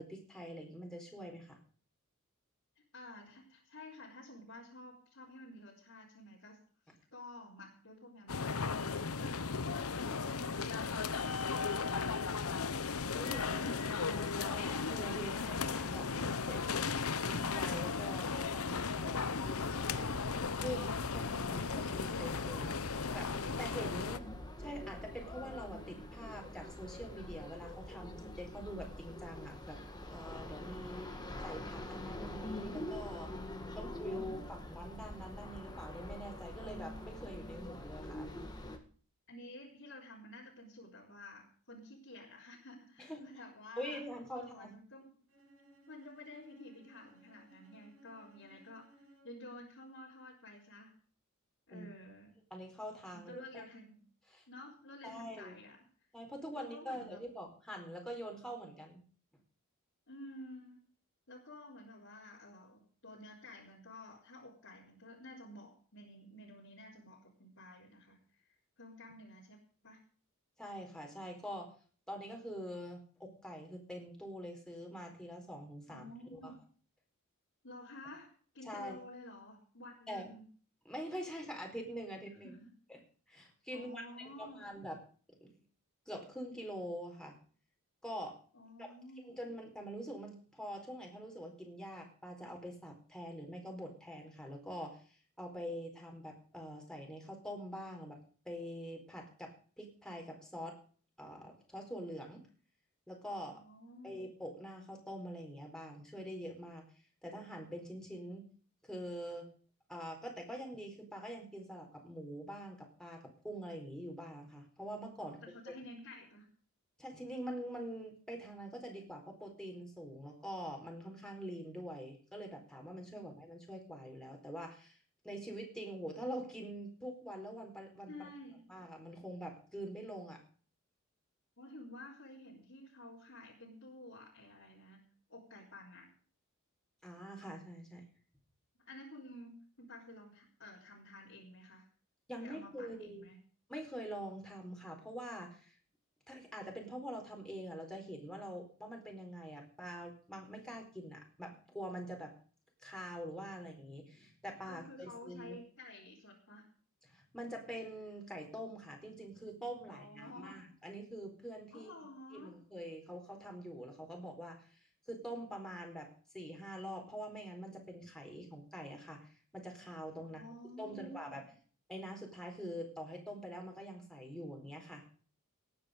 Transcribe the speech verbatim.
พริกไทยอะไรอย่างนี้มันจะช่วยไหมคะอ่าถ้าใช่ค่ะถ้าสมมติว่าชอบชอบให้มันมีรสชาติใช่ไหมก็ก็หมักด้วยพวกนั้นเลยแต่เห็นใช่อาจจะเป็นเพราะว่าเราอะติดภาพจากโซเชียลมีเดียเวลาเขาทำสเต็กเขาดูแบบจริงจังอะแบบเออเดี๋ยวมีใส่ผักอันนั้นอันนี้แล้วก็ต้องกริลฝั่งนั้นด้านนั้นด้านนี้หรือเปล่าเนี่ยไม่แน่ใจก็เลยแบบไม่เคยอยู่ในหัวเลยค่ะ อันนี้ที่เราทำมันน่าจะเป็นสูตรแบบว่าคนขี้เกียจอะค่ะแบบว่าอุ้ยทางเข้าทางมันก็มันก็ไม่ได้พิถีพิถันขนาดนั้นไงก็มีอะไรก็โยนโยนเข้าหม้อทอดไปซะเออืมออันนี้เข้าทางมันก็รวดเร็วทันเนาะรวดเร็ใช่วทันใจอะใช่เพราะทุกวันแล้วก็นี้ก็เหมือนแบบ อย่างที่บอกหั่นแล้วก็โยนเข้าเหมือนกันอืมแล้วก็เหมือนแบบว่าเออตัวเนื้อไก่มันก็ถ้าอกไก่มันก็น่าจะเหมาะเมนูเมนูนี้น่าจะเหมาะกับคุณปลาอยู่นะคะเพิ่มกล้ามเนื้อใช่ปะใช่ค่ะใช่ก็ตอนนี้ก็คืออกไก่คือเต็มตู้เลยซื้อมาทีละสองถึงอ๋สามตัวอค่ะเหรอคะกินใช่เป็นโลเลยเหรอวันหแต่นึ่ง ไม่ไม่ใช่ค่ะอาทิตย์หนึ่งอาทิตย์หนึ่ง กิอ๋นวันหนึ่งประอมาณแบบเกือบครึ่งกิโลอะค่ะก็อ๋แบบกินอจนมันแต่มันรู้สึกว่ามันพอช่วงไหนถ้ารู้สึกว่ากินยากปาจะเอาไปสับแทนหรือไม่ก็บดแทนค่ะแล้วก็เอาไปทำแบบเอ่อใส่ในข้าวต้มบ้างแบบไปผัดกับพริกไทยกับซอสเอ่อซอสถั่วเหลืองแล้วก็อ๋ไปอโปะหน้าข้าวต้มอะไรอย่างเงี้ยบ้างช่วยได้เยอะมากแต่ถ้าหั่นเป็นชิ้นๆคือ อ่าก็แต่ก็ยังดีคือปลาก็ยังกินสลับกับหมูบ้างกับปลากับกุ้งอะไรอย่างนี้อยู่บ้างค่ะเพราะว่าเมื่อก่อนอ๋อแต่คือเป็นเขาจะให้เน้นไก่ปะใช่จริงๆมันมันไปทางนั้นก็จะดีกว่าเพราะโปรตีนสูงแล้วก็มันค่อนข้างลีนด้วยก็เลยแบบถามว่ามันช่วยกว่าไหมมันช่วยกว่าอยู่แล้วแต่ว่าในชีวิตจริงโหถ้าเรากินทุกวันแล้ววันปริวันใช่ปริมาณมากอ่ะมันคงแบบกลืนไม่ลงอ่ะเพราะถึงว่าเคยเห็นที่เขาขายเป็นตู้อะไอ้อะไรนะอกไก่ปั่นอะอ่าค่ะใช่ใช่อันนั้นคุณคุณปาเคยลองทำเอ่อทำทานเองไหมคะเคยังไม่เคยเอามาปั่นยเองไหมไม่เคยลองทำค่ะเพราะว่าถ้าอาจจะเป็นเพราะพอเราทำเองอ่ะเราจะเห็นว่าเราว่ามันเป็นยังไงอ่ะปลาบางไม่กล้ากินอ่ะแบบกลัวมันจะแบบคาวหรือว่าอะไรอย่างนี้แต่ปลาคือคือเขาเคยซื้อใช้ไก่สดปะมันจะเป็นไก่ต้มค่ะจริงๆคือต้มหอ๋ลายน้ำมาอกอันนี้คือเพื่อนที่อ๋อเหรที่มันอเคยเขาเขาทำอยู่แล้วเขาก็บอกว่าคือต้มประมาณแบบสี่ห้ารอบเพราะว่าไม่งั้นมันจะเป็นไข่ของไก่อะค่ะมันจะคาวตรงอ๋นั้นคือต้มจอนกว่าแบบ ไอ้น้ำสุดท้ายคือต่อให้ต้มไปแล้วมันก็ยังใสอยู่อย่างเงี้ยค่ะ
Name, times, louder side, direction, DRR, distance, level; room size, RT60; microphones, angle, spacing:
voice 1, 0.0-1.6 11.9-12.0 13.1-16.6 17.2-19.2 20.6-20.9 21.1-22.8 23.1-24.3 24.6-29.8 30.1-33.3 33.7-38.4 43.0-43.2 43.8-44.8 51.7-51.9 52.5-53.6 54.3-54.4 55.0-55.5 56.1-59.0 70.6-71.7 72.1-76.5 78.6-79.0 80.1-80.3 80.8-82.6 82.9-83.0 83.3-85.0 85.4-85.5 86.1-87.4 88.0-88.4 88.8-88.9 89.2-100.8 101.2-102.4 103.1-103.6 104.0-106.8 107.2-108.5 108.8-109.5 109.9-115.4 117.0-125.0 125.2-128.3 128.7-130.4 137.0-138.0 142.3-143.3 143.7-145.7 146.3-152.3 152.8-155.6 157.0-162.0 162.3-164.7 165.1-166.1 166.3-170.4 170.8-171.4 171.9-175.2, equal, 5° left, 0 dB, 4.4 m, -45 dB
voice 2, 2.9-6.6 7.1-8.8 9.2-11.3 39.3-44.0 44.3-45.2 45.9-48.9 49.2-50.9 51.7-52.3 53.1-54.0 54.5-55.8 56.5-57.2 60.1-60.8 61.3-68.4 68.8-69.6 69.8-70.0 75.9-76.6 77.6-80.5 82.4-82.7 83.7-84.7 88.5-89.4 103.5-104.2 115.2-116.5 123.1-123.3 128.1-128.6 131.6-136.1 138.8-141.9 142.4-143.4 154.7-156.7 159.9-160.7 161.7-162.6 170.2-171.4, left 1 dB, 60° left, -6 dB, 4.4 m, -52 dB
sound 1, 8.3-24.2, left 5 dB, 75° left, 0.9 m, -36 dB
sound 2, 19.4-38.8, left 1 dB, 20° left, 2.1 m, -45 dB
Bowed string instrument, 45.3-49.5, right 1 dB, 65° right, 8.0 m, -63 dB
18.5 x 9.9 x 5.2 m, 0.42 s
head